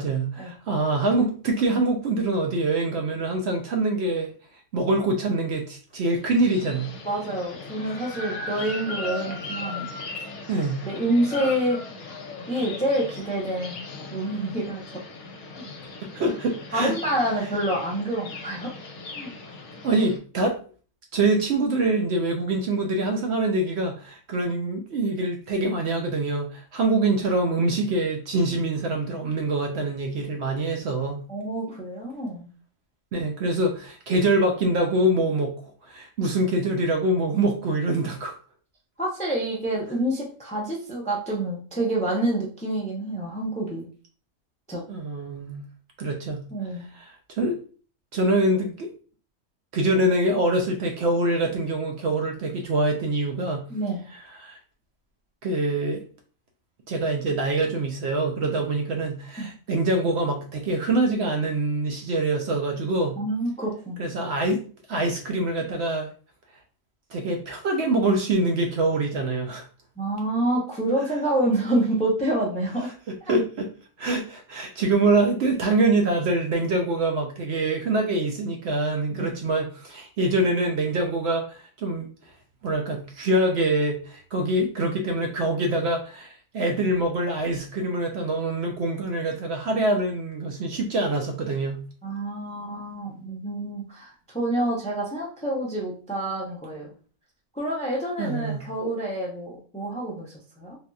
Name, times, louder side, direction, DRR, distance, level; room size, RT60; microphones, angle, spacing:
voice 1, 0.0-4.3 4.7-6.9 10.5-10.8 16.0-16.9 19.8-20.6 21.1-31.2 33.1-35.6 35.8-38.3 44.9-45.6 46.0-46.4 47.4-47.6 48.1-48.9 49.7-53.7 54.4-54.6 55.4-56.0 56.9-63.2 64.0-64.6 64.9-66.1 67.1-69.6 73.3-73.7 74.0-82.1 82.6-91.8 98.2-98.6, right 2 dB, 65° right, 3 dB, 0.7 m, -24 dB
Waterfall&birds ambiance, 6.2-20.2, left 3 dB, 70° left, 0.9 m, -38 dB
voice 2, 7.0-9.9 10.8-11.8 12.5-15.0 15.5-15.7 16.7-18.7 19.1-19.3 31.3-32.5 39.0-43.9 44.7-44.8 46.5-46.8 53.7-54.0 59.4-59.5 63.2-64.0 70.0-72.9 79.1-79.4 92.0-96.9 97.5-100.8, right 1 dB, 10° left, -3 dB, 0.4 m, -27 dB
3.4 x 2.7 x 2.3 m, 0.40 s
omnidirectional pair, 1.4 m